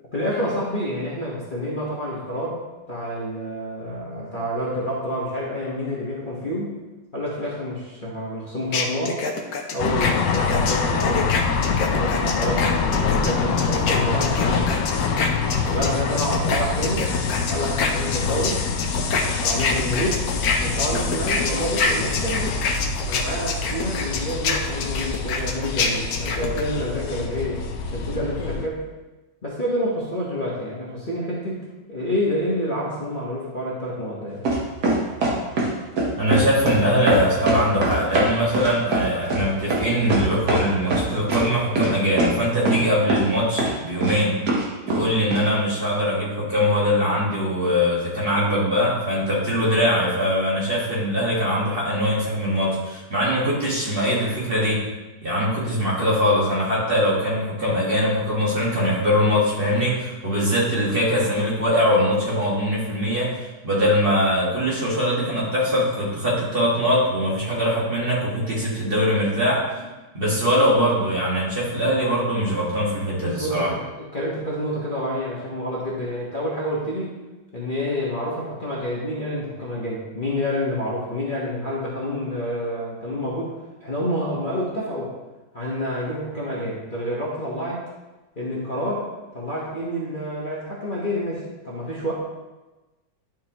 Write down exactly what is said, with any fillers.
في الاخر يا صاحبي يعني احنا مستنيين بقى طبعا القرار بتاع ال بتاع لجنه الرابطه بقى، مش عارف ايا مين اللي بيحكم فيهم. قال لك في الاخر مش هنخصموا ثلاث نقط. اول بس كده ما تخصناش دلوقتي، احنا خاصين حته ايه ده، ايه اللي العبث اللي هم عملوه في حوار الثلاث نقط ده. انا شايف ان اهل اصحاب عنده حق، يعني مثلا احنا متفقين ان دلوقتي الماتشات القادمه حكام اجانب، فانت تيجي قبل الماتش بيومين تقول لي ان انا مش هقدر اجيب حكام، هو ده اللي عندي واذا كان عاجبك بقى فانت بتلوي دراعي. فانا شايف ان الاهلي كان عنده حق ان هو ينسحب من الماتش، مع اني ما كنتش مؤيد الفكره دي، يعني ما كنتش مع كده خالص. انا حتى لو كان حكام اجانب وحكام مصريين كانوا يحضروا الماتش، فاهمني؟ وبالذات الكاكا الزمالك واقع والماتش هيبقى مضمون مية في المية، بدل ما كل الشوشره دي كانت تحصل كنت خدت الثلاث نقط ومفيش حاجه راحت منك وكنت كسبت الدوري مرتاح. بس ولو برضه يعني انا شايف الاهلي برضه مش غلطان في الحته دي بص الصراحه. اتكلمت في كذا نقطه كده وعي انا شايفهم غلط جدا. يعني انت اول حاجه قلت لي ان ايه معروف الحكام اجانب، مين قال ان الحكام اجانب؟ مين قال ان معروف؟ مين قال ان هل ده قانون آه، قانون موجود؟ احنا هم هم قالوا اتفقوا عن ان هيجيبوا حكام اجانب. طب الرابطه طلعت ان القرار طلعت ان اللي هيتحكم اجانب ماشي، طب ما فيش وقت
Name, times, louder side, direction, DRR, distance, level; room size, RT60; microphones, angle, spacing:
voice 1, 0.1-2.6 2.9-6.7 7.1-9.2 9.7-11.3 11.9-14.8 15.7-17.2 17.5-18.7 19.4-22.5 23.1-28.8 29.4-31.6 31.9-34.4 73.2-73.8 74.1-77.2 77.5-83.5 83.8-85.1 85.5-87.8 88.4-89.1 89.3-92.1, equal, 30° left, -7 dB, 1.3 m, -28 dB
sound 1, 8.7-15.9 16.2-26.6, left 4 dB, 65° left, 1.1 m, -26 dB
sound 2, 9.8-28.7, left 5 dB, 80° left, 1.3 m, -25 dB
sound 3, 34.4-35.7 36.0-36.8 37.1-40.6 40.9-41.4 41.8-41.9 42.2-42.3 42.7-42.8 43.1-43.3 43.6-44.1 44.5-45.0 45.3-45.4, right 2 dB, 65° right, 1.9 m, -22 dB
voice 2, 36.2-44.4 44.9-54.9 55.2-69.7 70.1-73.7, equal, 30° right, -6 dB, 1.8 m, -22 dB
11.0 x 4.5 x 3.0 m, 1.1 s
omnidirectional pair, 1.9 m